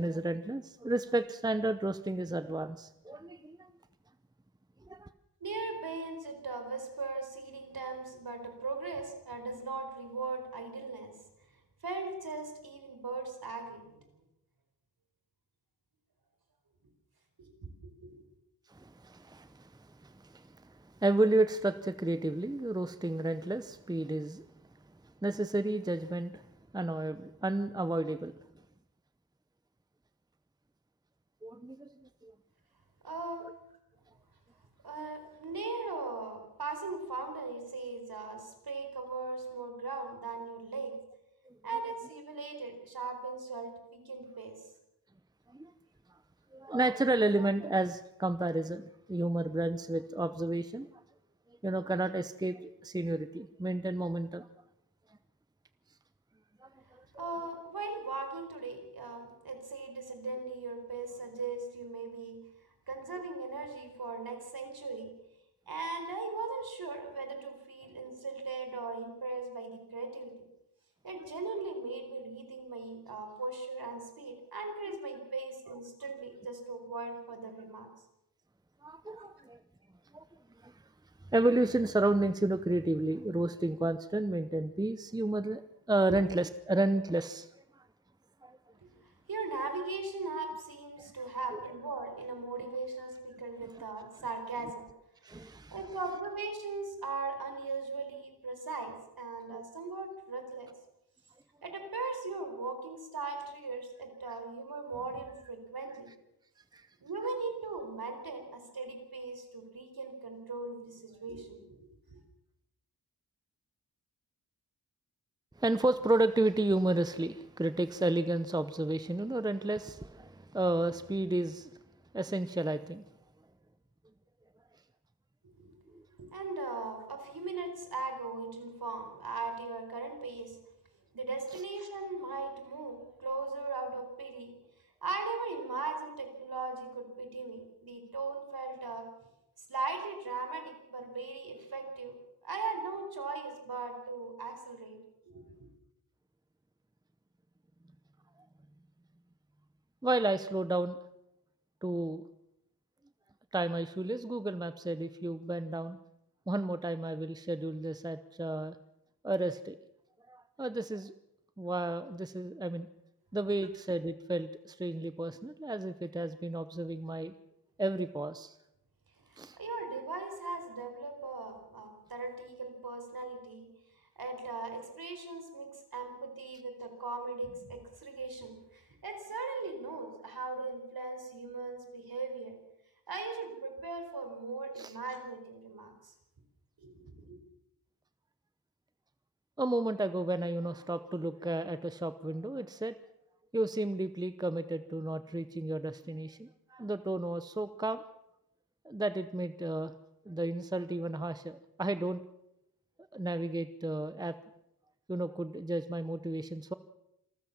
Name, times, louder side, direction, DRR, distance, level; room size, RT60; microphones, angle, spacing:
voice 1, 0.0-3.7 4.9-5.1 18.7-24.5 25.2-26.5 26.7-28.3 31.4-31.9 32.2-32.3 41.5-41.6 45.5-45.7 46.5-50.9 51.6-54.5 56.6-56.7 57.0-57.2 78.8-79.6 80.1-80.2 80.6-80.7 81.3-85.6 85.9-87.5 88.4-88.6 91.0-91.1 91.5-91.6 95.2-95.7 99.5-99.6 106.7-106.9 115.6-121.7 122.1-123.0 125.9-126.0 150.0-151.0 151.8-152.2 153.5-156.0 156.5-158.8 159.2-159.8 160.3-161.1 161.6-162.9 163.3-167.3 167.8-168.6 169.4-169.6 184.8-184.9 189.6-193.0 193.5-198.0 198.8-199.9 200.3-202.2 203.1-204.3 205.1-206.7, right 2 dB, 10° right, 13 dB, 0.7 m, -32 dB
voice 2, 5.4-11.1 11.8-14.0 17.4-17.7 18.0-18.2 33.0-33.5 34.8-40.9 41.6-44.6 57.2-62.4 62.9-65.1 65.7-70.3 71.0-77.9 79.1-79.3 89.3-94.9 95.3-100.7 101.6-106.1 107.0-111.8 112.1-112.2 125.4-125.8 126.2-130.6 131.1-134.5 135.0-139.1 139.7-142.1 142.4-145.0 145.3-145.5 169.3-173.7 174.2-182.6 183.1-186.1 186.8-187.4, right 3 dB, 65° right, 6 dB, 4.5 m, -39 dB
27.0 x 14.0 x 7.2 m, 0.83 s
wide cardioid pair, 125°, 40 cm